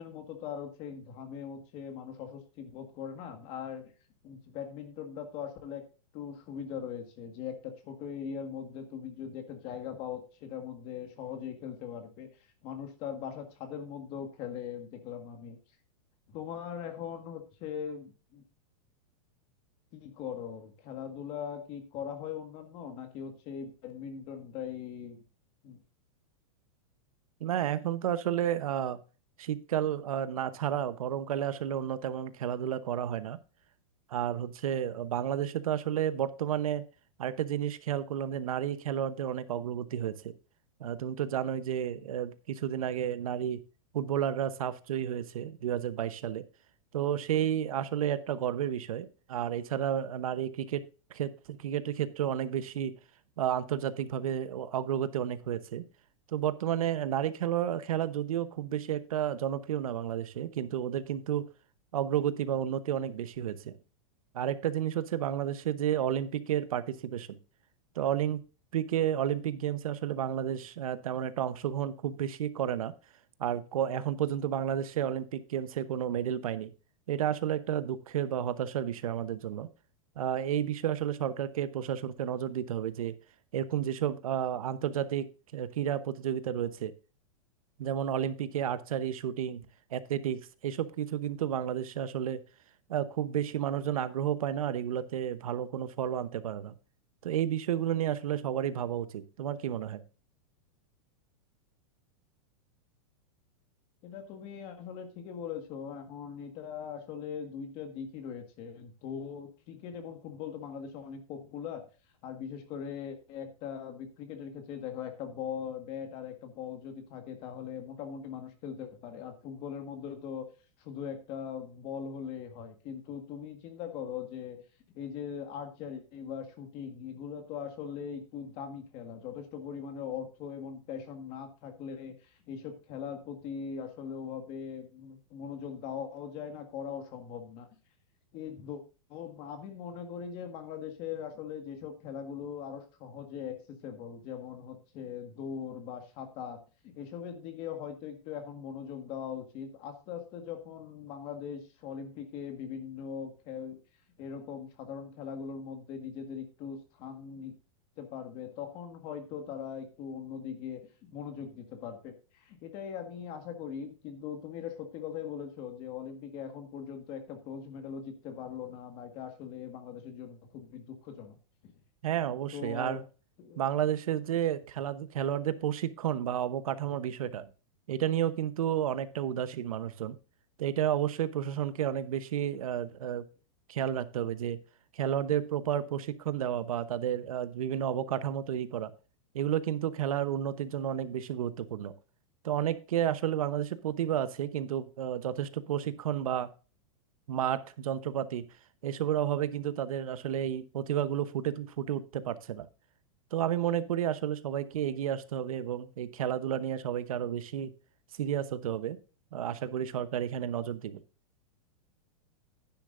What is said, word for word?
মতো তো আর হচ্ছে ঘামে হচ্ছে মানুষ অস্বস্তি বোধ করে না। আর ব্যাডমিন্টনটা তো আসলে একটু সুবিধা রয়েছে যে একটা ছোট এরিয়ার মধ্যে তুমি যদি একটা জায়গা পাও সেটার মধ্যে সহজেই খেলতে পারবে। মানুষ তার বাসার ছাদের মধ্যেও খেলে দেখলাম আমি। তোমার এখন হচ্ছে কি করো, খেলাধুলা কি করা হয় অন্যান্য, নাকি হচ্ছে ব্যাডমিন্টনটাই? না, এখন তো আসলে আহ শীতকাল আহ, না ছাড়া গরমকালে আসলে অন্য তেমন খেলাধুলা করা হয় না। আর হচ্ছে আহ, বাংলাদেশে তো আসলে বর্তমানে আরেকটা জিনিস খেয়াল করলাম যে নারী খেলোয়াড়দের অনেক অগ্রগতি হয়েছে। আহ, তুমি তো জানোই যে আহ, কিছুদিন আগে নারী ফুটবলাররা সাফ জয়ী হয়েছে দুই হাজার বাইশ সালে। তো সেই আসলে একটা গর্বের বিষয়। আর এছাড়া নারী ক্রিকেট ক্ষেত্রে ক্রিকেটের ক্ষেত্রে অনেক বেশি আহ, আন্তর্জাতিকভাবে অগ্রগতি অনেক হয়েছে। তো বর্তমানে নারী খেলা খেলা যদিও খুব বেশি একটা জনপ্রিয় না বাংলাদেশে, কিন্তু ওদের কিন্তু অগ্রগতি বা উন্নতি অনেক বেশি হয়েছে। আরেকটা জিনিস হচ্ছে বাংলাদেশে যে অলিম্পিকের পার্টিসিপেশন। তো অলিম্পিকে অলিম্পিক গেমসে আসলে বাংলাদেশ আহ, তেমন একটা অংশগ্রহণ খুব বেশি করে না। আর ক- এখন পর্যন্ত বাংলাদেশে অলিম্পিক গেমসে কোনো মেডেল পায়নি। এটা আসলে একটা দুঃখের বা হতাশার বিষয় আমাদের জন্য। আহ, এই বিষয়ে আসলে সরকারকে প্রশাসনকে নজর দিতে হবে যে এরকম যেসব আহ, আন্তর্জাতিক আহ, ক্রীড়া প্রতিযোগিতা রয়েছে, যেমন অলিম্পিকে আর্চারি, শুটিং, অ্যাথলেটিক্স, এইসব কিছু কিন্তু বাংলাদেশে আসলে আহ, খুব বেশি মানুষজন আগ্রহ পায় না, আর এগুলাতে ভালো কোনো ফলও আনতে পারে না। তো এই বিষয়গুলো নিয়ে আসলে সবারই ভাবা উচিত। তোমার কি মনে হয়? এটা তুমি আসলে ঠিকই বলেছো। এখন এটা আসলে দুইটা দিকই রয়েছে। তো ক্রিকেট এবং ফুটবল তো বাংলাদেশে অনেক পপুলার। আর বিশেষ করে একটা ক্রিকেটের ক্ষেত্রে দেখো, একটা বল ব্যাট আর একটা বল যদি থাকে তাহলে মোটামুটি মানুষ খেলতে পারে। আর ফুটবলের মধ্যে তো শুধু একটা বল হলেই হয়। কিন্তু তুমি চিন্তা করো যে এই যে আর্চারি বা শুটিং, এগুলো তো আসলে একটু দামি খেলা। যথেষ্ট পরিমাণে অর্থ এবং প্যাশন না থাকলে এইসব খেলার প্রতি আসলে ওভাবে মনোযোগ দেওয়াও যায় না, করাও সম্ভব না। এই দ- ও আমি মনে করি যে বাংলাদেশের আসলে যেসব খেলাগুলো আরো সহজে অ্যাক্সেসেবল, যেমন হচ্ছে দৌড় বা সাঁতার, এসবের দিকে হয়তো একটু এখন মনোযোগ দেওয়া উচিত। আস্তে আস্তে যখন বাংলাদেশ অলিম্পিকে বিভিন্ন খেল এরকম সাধারণ খেলাগুলোর মধ্যে নিজেদের একটু স্থান নিতে পারবে, তখন হয়তো তারা একটু অন্যদিকে মনোযোগ দিতে পারবে। এটাই আমি আশা করি। কিন্তু তুমি এটা সত্যি কথাই বলেছো যে অলিম্পিকে এখন পর্যন্ত একটা ব্রোঞ্জ মেডেলও জিততে পারলো না, বা এটা আসলে বাংলাদেশের জন্য খুবই দুঃখজনক। হ্যাঁ, তো অবশ্যই। আর বাংলাদেশের যে খেলা খেলোয়াড়দের প্রশিক্ষণ বা অবকাঠামোর বিষয়টা, এটা নিয়েও কিন্তু অনেকটা উদাসীন মানুষজন। তো এটা অবশ্যই প্রশাসনকে অনেক বেশি আহ, আহ, খেয়াল রাখতে হবে যে খেলোয়াড়দের প্রপার প্রশিক্ষণ দেওয়া বা তাদের আহ, বিভিন্ন অবকাঠামো তৈরি করা, এগুলো কিন্তু খেলার উন্নতির জন্য অনেক বেশি গুরুত্বপূর্ণ। তো অনেককে আসলে বাংলাদেশে প্রতিভা আছে, কিন্তু আহ, যথেষ্ট প্রশিক্ষণ বা মাঠ, যন্ত্রপাতি, এসবের অভাবে কিন্তু তাদের আসলে এই প্রতিভাগুলো ফুটে ফুটে উঠতে পারছে না। তো আমি মনে করি আসলে সবাইকে এগিয়ে আসতে হবে এবং এই খেলাধুলা নিয়ে সবাইকে আরো বেশি সিরিয়াস হতে হবে। আহ, আশা করি সরকার এখানে নজর দিবে।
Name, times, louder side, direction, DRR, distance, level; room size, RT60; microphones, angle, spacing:
voice 1, 0.0-3.8 4.2-5.8 6.1-12.3 12.6-15.6 16.3-18.4 19.9-25.2 25.6-25.8 104.0-111.8 112.2-120.5 120.8-124.6 124.9-137.7 138.3-138.8 139.1-146.6 146.8-153.8 154.2-157.5 158.0-171.4 171.6-171.7 172.5-173.0 173.4-173.6, left 7 dB, 35° left, 7 dB, 1.7 m, -40 dB
voice 2, 27.4-29.0 29.4-33.4 34.1-36.8 37.2-40.3 40.8-43.6 43.9-46.4 46.9-50.8 51.1-52.9 53.4-55.8 56.3-61.5 61.9-63.8 64.3-67.4 68.0-68.4 68.7-72.9 73.4-76.7 77.1-79.7 80.2-83.1 83.5-86.9 87.8-89.6 89.9-92.4 92.9-96.7 97.2-100.0 172.0-173.0 173.6-177.5 177.9-180.2 180.6-183.3 183.7-184.6 184.9-188.9 189.3-191.9 192.4-196.5 197.3-198.5 198.8-202.7 203.3-207.7 208.2-209.0 209.3-211.0, right 10 dB, 85° right, 12 dB, 1.0 m, -31 dB
11.5 x 9.9 x 2.6 m, 0.34 s
supercardioid pair, 165°, 18 cm